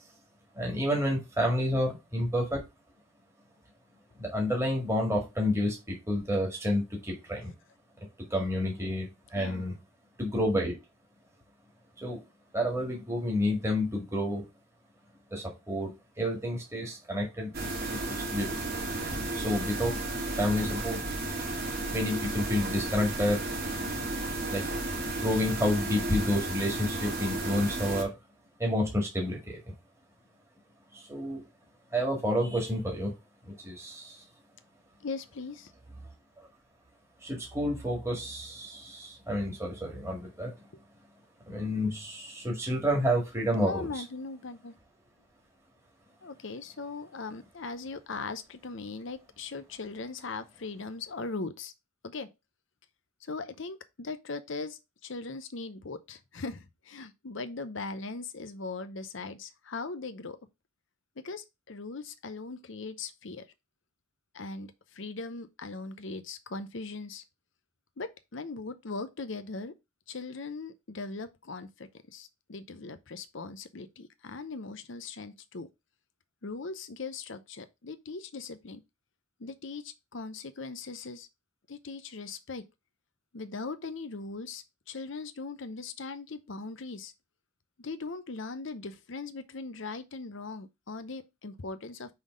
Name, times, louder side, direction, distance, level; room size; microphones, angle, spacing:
voice 1, 0.5-2.6 4.2-7.5 8.2-9.8 10.2-10.7 12.0-12.2 12.5-14.4 15.3-15.9 16.2-18.8 19.3-20.1 20.4-21.1 21.9-23.4 24.5-24.7 25.2-28.1 28.6-29.6 30.9-31.4 31.9-33.1 33.4-34.2 36.4-36.5 37.2-40.5 41.5-44.0, left 1 dB, 15° right, 1.8 m, -30 dB
voice 2, 9.3-9.7 35.0-35.7 43.6-44.7 46.2-51.7 52.0-52.3 53.2-60.4 61.2-63.5 64.3-67.2 68.0-69.7 70.1-75.7 76.4-78.8 79.4-81.3 81.7-82.7 83.3-87.1 87.8-92.1, left 3 dB, 60° left, 0.7 m, -39 dB
sound 1, 17.5-28.0, right 2 dB, 45° right, 2.1 m, -33 dB
5.7 x 3.4 x 5.2 m
head